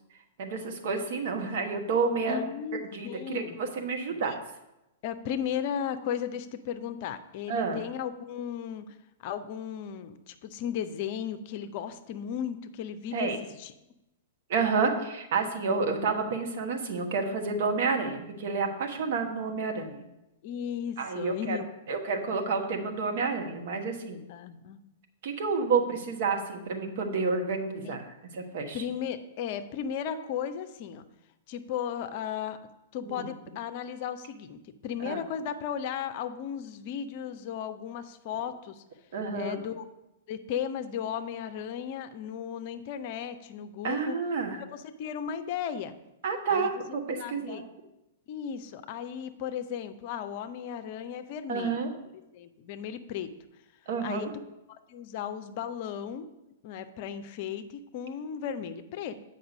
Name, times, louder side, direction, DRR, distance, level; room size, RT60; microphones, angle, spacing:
voice 1, 0.4-2.4 2.9-4.4 7.5-7.8 13.1-13.4 14.5-20.0 21.0-21.6 21.9-24.2 25.2-28.1 28.3-28.8 33.0-33.2 35.0-35.2 39.1-39.6 43.8-44.6 46.2-47.6 51.5-51.9 53.9-54.3, right 4 dB, 55° right, 4 dB, 1.1 m, -29 dB
voice 2, 2.3-3.6 4.2-4.4 5.0-13.3 13.6-13.7 20.4-21.7 24.3-24.8 27.8-28.0 28.7-31.1 31.5-32.6 32.9-38.8 39.3-39.9 40.3-44.2 44.7-45.9 46.5-46.7 47.0-47.6 48.3-51.8 52.3-53.3 54.0-54.3 54.7-56.3 56.6-59.2, left 8 dB, 45° left, 10 dB, 0.5 m, -35 dB
7.9 x 5.4 x 5.1 m, 0.92 s
figure-of-eight pair, 105°, 0 cm